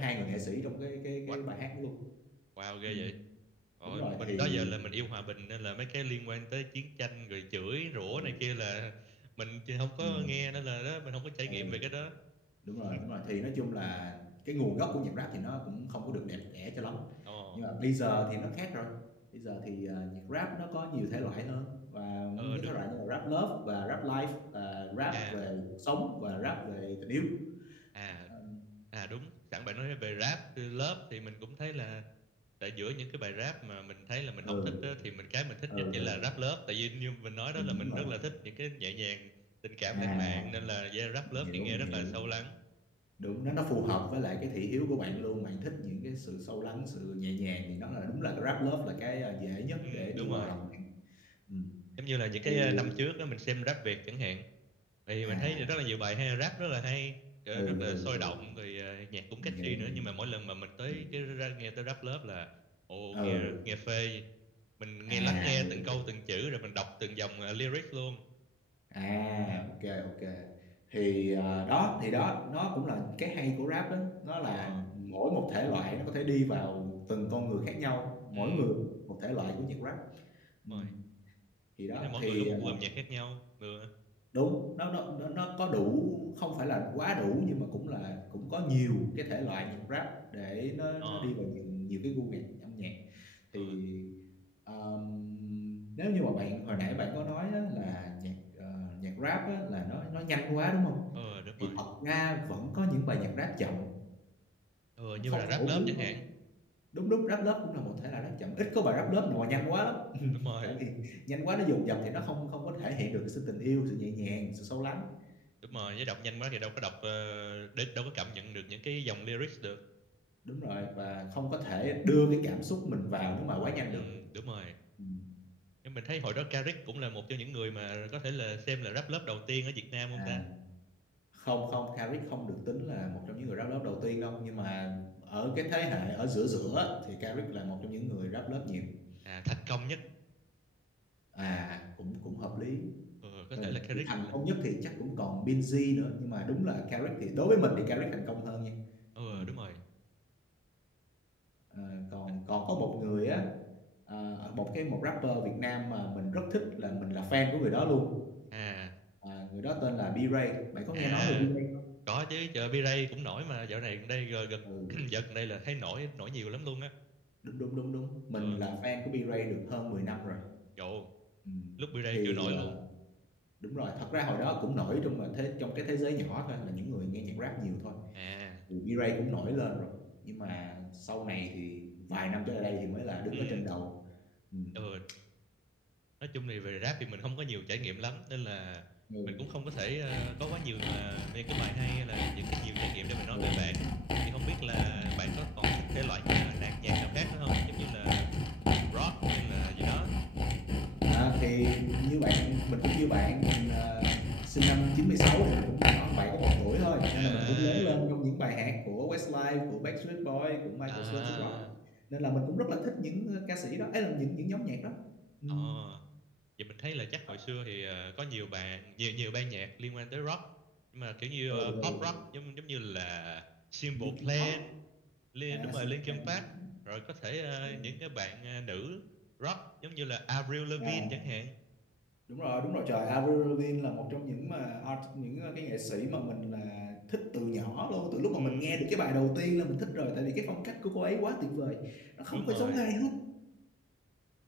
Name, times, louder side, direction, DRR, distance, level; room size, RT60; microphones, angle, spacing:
voice 1, 0.0-1.9 2.9-3.0 3.8-4.7 8.1-8.3 10.0-10.3 11.5-11.8 12.6-17.0 17.5-18.9 19.3-27.3 27.7-27.8 28.3-28.7 34.4-34.8 35.7-36.2 37.6-38.1 39.9-40.5 41.3-42.2 43.2-50.8 51.5-51.8 52.4-52.8 55.2-55.7 57.5-58.4 59.4-60.1 60.9-61.1 63.1-63.5 65.1-65.8 68.9-70.5 70.9-78.7 79.1-80.0 80.6-80.9 81.8-82.8 84.3-94.1 94.7-101.0 101.6-103.9 105.2-106.1 106.9-115.1 115.7-115.9 120.4-124.1 125.0-125.3 130.1-130.5 131.3-138.9 141.3-142.9 143.6-148.7 149.3-149.6 151.7-153.5 154.1-158.1 159.2-161.6 164.6-164.9 167.4-170.4 171.4-171.7 172.1-172.8 173.6-178.0 178.7-179.9 180.2-183.9 184.5-184.8 189.1-189.3 193.3-194.0 194.9-195.2 201.0-211.5 212.1-214.9 215.4-215.7 221.5-222.0 223.9-224.5 225.5-225.8 226.1-226.3 226.6-226.7 227.6-227.9 230.8-231.1 232.3-243.1, left 1 dB, 40° left, 3 dB, 1.3 m, -34 dB
voice 2, 2.6-3.1 3.8-12.1 12.9-13.0 17.3-17.6 22.4-22.8 25.1-25.4 27.9-28.3 28.9-32.0 32.6-39.3 39.6-42.6 43.2-43.4 49.8-50.6 52.0-54.5 55.1-57.2 57.5-62.5 62.9-64.2 64.8-68.2 69.5-69.6 74.5-74.8 78.3-78.6 80.7-80.9 82.0-83.9 91.0-91.3 93.5-93.8 101.1-101.8 105.0-106.2 110.4-110.8 115.6-119.8 123.9-124.7 125.8-130.4 139.3-140.0 143.2-144.3 149.2-149.8 158.5-158.9 160.9-161.5 162.1-166.9 168.3-168.6 170.8-171.1 171.8-172.7 178.1-178.6 183.3-183.6 184.7-185.0 186.2-188.8 189.3-193.8 194.2-198.3 198.9-200.1 207.1-208.0 210.9-211.7 215.5-216.0 216.6-220.4 220.9-223.4 223.7-224.7 225.3-226.4 226.9-229.0 229.4-231.5 238.4-238.7 242.3-242.8, right 4 dB, 30° right, 12 dB, 0.3 m, -38 dB
Sawing, 189.5-207.4, left 2 dB, 25° left, 0.6 m, -32 dB
8.0 x 5.1 x 7.5 m, 0.94 s
head